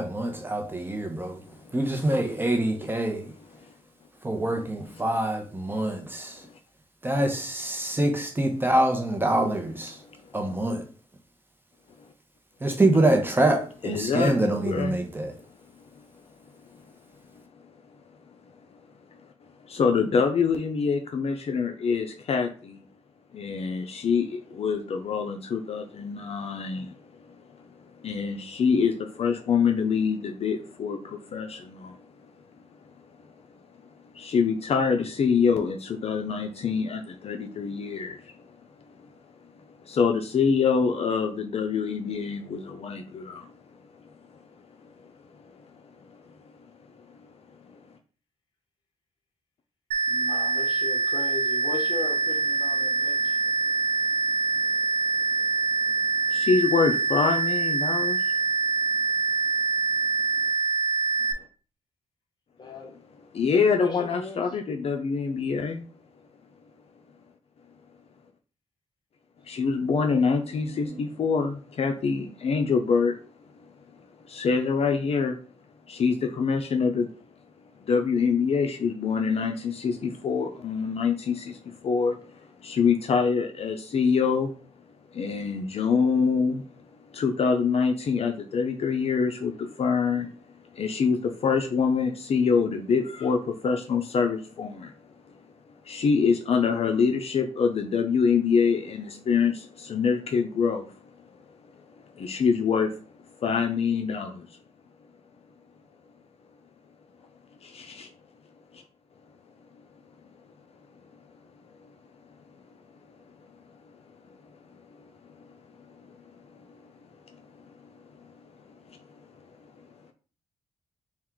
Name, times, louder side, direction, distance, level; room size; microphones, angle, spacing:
voice 1, 0.0-1.4 1.7-3.3 4.2-6.4 7.0-10.0 10.3-10.8 12.6-15.3, right 1 dB, 20° right, 0.8 m, -25 dB
voice 2, 13.8-15.0 19.6-22.8 23.3-27.0 28.0-32.1 34.1-38.3 39.8-43.5 45.0-45.1 45.4-45.5 53.7-53.8 54.5-54.6 55.9-58.3 63.3-65.8 69.4-73.2 73.6-73.7 74.3-75.4 75.9-77.1 77.8-84.5 85.1-86.7 87.1-90.3 90.7-94.9 95.9-100.9 102.1-102.9 103.4-104.6 107.6-108.1 108.7-108.8 114.7-114.8 116.7-116.8 117.3-117.4, left 5 dB, 60° left, 0.5 m, -25 dB
sound 1, 49.9-61.3, right 4 dB, 90° right, 0.5 m, -25 dB
voice 3, 50.0-53.4 62.6-63.0 63.5-64.4 70.4-71.2, left 4 dB, 40° left, 1.2 m, -38 dB
3.6 x 2.3 x 4.4 m
cardioid pair, 85°, 12 cm